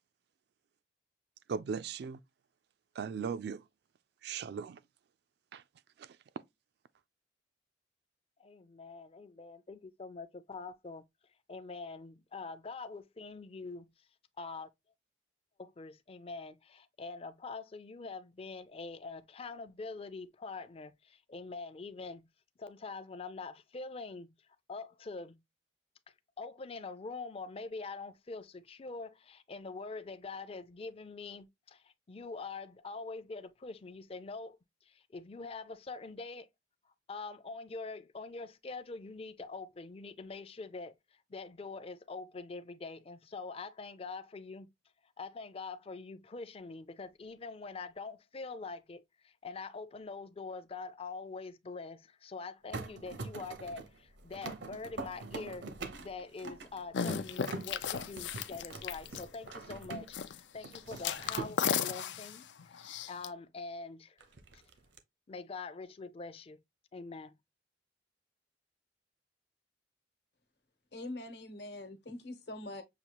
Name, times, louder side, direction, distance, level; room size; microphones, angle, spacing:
voice 1, 1.5-2.2 3.0-3.6 4.2-4.8 5.5-5.6 6.0-6.1, right 6 dB, 65° right, 0.3 m, -38 dB
voice 2, 8.4-11.0 11.5-13.9 14.4-14.7 15.6-22.3 22.6-24.3 24.7-25.4 26.4-34.6 34.8-36.5 37.1-40.9 41.3-44.7 45.0-55.7 56.0-60.2 60.5-64.2 64.5-64.6 65.3-66.6 66.9-67.4, left 4 dB, 35° left, 0.4 m, -44 dB
sound 1, 52.7-60.3 60.5-61.5 64.2-65.0, right 3 dB, 85° right, 0.8 m, -44 dB
sound 2, 56.9-59.5 60.1-60.4 60.7-63.3, left 7 dB, 90° left, 0.5 m, -35 dB
voice 3, 70.9-72.8, left 2 dB, 65° left, 1.1 m, -43 dB
6.8 x 2.4 x 2.9 m
head